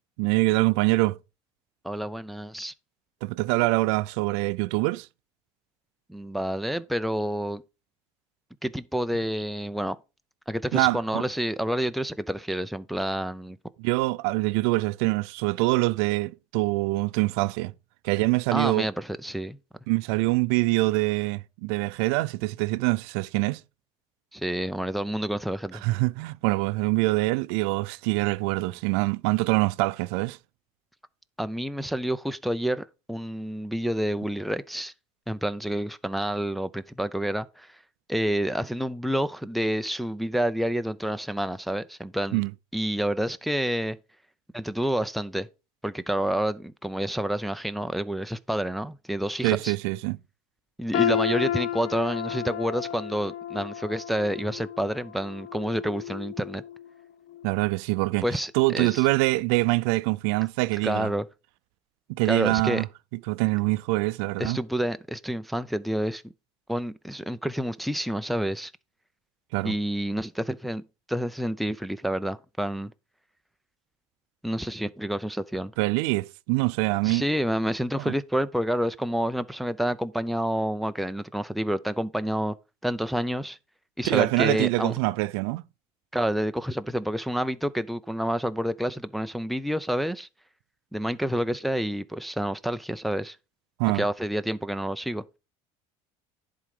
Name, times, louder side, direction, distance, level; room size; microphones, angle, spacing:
voice 1, 0.2-1.2 3.2-5.1 10.7-11.2 13.8-17.7 18.0-18.9 19.9-23.6 25.8-30.4 42.3-42.5 49.4-50.2 57.4-58.2 58.5-61.1 62.1-62.9 63.3-64.6 69.5-69.7 75.8-77.2 78.0-78.1 84.0-85.6 93.8-94.0, right 22 dB, 85° right, 0.4 m, -24 dB
voice 2, 1.8-2.7 6.1-7.6 8.6-10.0 10.5-13.6 18.5-19.6 24.3-25.9 31.4-34.9 35.3-37.7 38.1-42.4 42.7-44.0 44.5-45.5 45.8-49.7 50.8-56.6 58.2-59.0 60.8-61.3 62.3-62.8 64.4-66.3 66.7-68.7 69.6-72.9 74.4-75.7 77.0-82.5 82.8-83.6 84.0-84.9 86.1-90.3 90.9-93.4 93.9-95.2, equal, ahead, 0.4 m, -28 dB
sound 1, 50.9-56.9 57.3-57.5 58.3-58.4, left 10 dB, 60° left, 0.9 m, -31 dB
11.0 x 3.9 x 4.7 m
cardioid pair, 130°, 13 cm